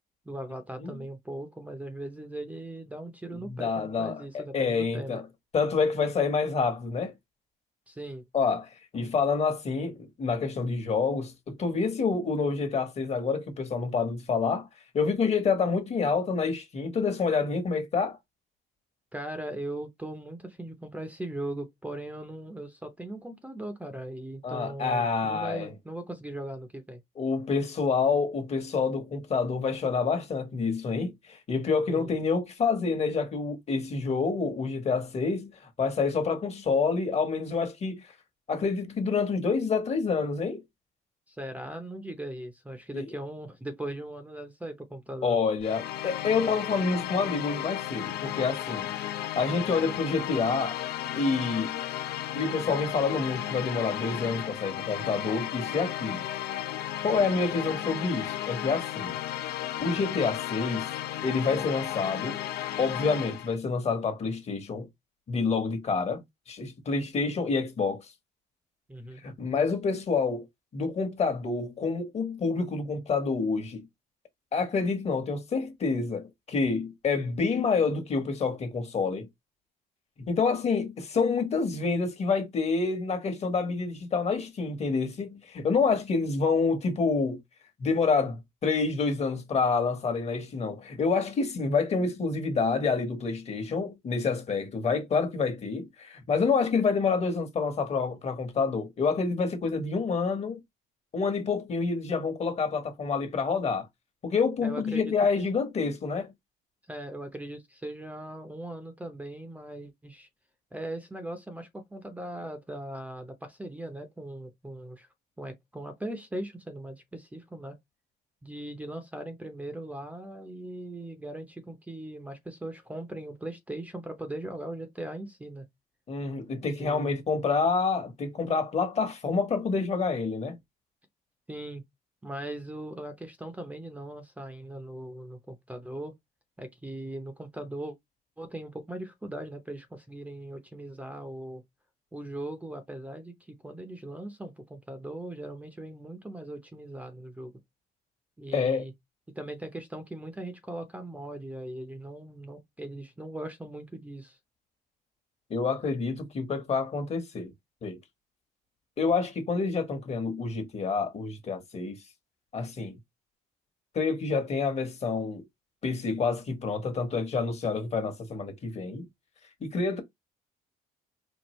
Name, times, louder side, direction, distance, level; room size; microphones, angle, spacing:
voice 1, 0.3-5.2 7.9-8.2 19.1-27.0 31.9-32.1 41.3-45.4 68.9-69.2 104.6-105.5 106.9-110.3 110.7-115.1 115.4-117.8 118.4-125.7 126.6-127.2 131.5-131.8 132.2-136.1 136.6-138.0 138.4-141.6 142.1-147.5 148.4-148.9 149.4-154.4, right 1 dB, 10° right, 0.7 m, -39 dB
voice 2, 3.5-5.2 5.5-7.1 8.3-14.7 14.9-18.2 24.4-25.7 27.2-35.5 35.8-38.0 38.5-40.6 42.9-43.2 45.2-48.9 49.3-50.8 51.2-51.8 52.3-56.2 57.0-59.1 59.8-60.9 61.2-62.4 62.8-64.9 65.3-68.1 69.2-70.4 70.7-73.8 74.5-79.3 80.3-87.4 87.8-100.6 101.1-103.9 104.2-106.3 126.1-130.6 148.5-148.8 155.5-157.5 157.8-158.0 159.0-162.0 162.5-162.9 163.9-165.4 165.8-169.1 169.6-170.0, left 4 dB, 40° left, 1.3 m, -28 dB
sound 1, 45.6-63.6, left 12 dB, 70° left, 0.6 m, -34 dB
4.4 x 2.5 x 3.1 m
cardioid pair, 110°, 17 cm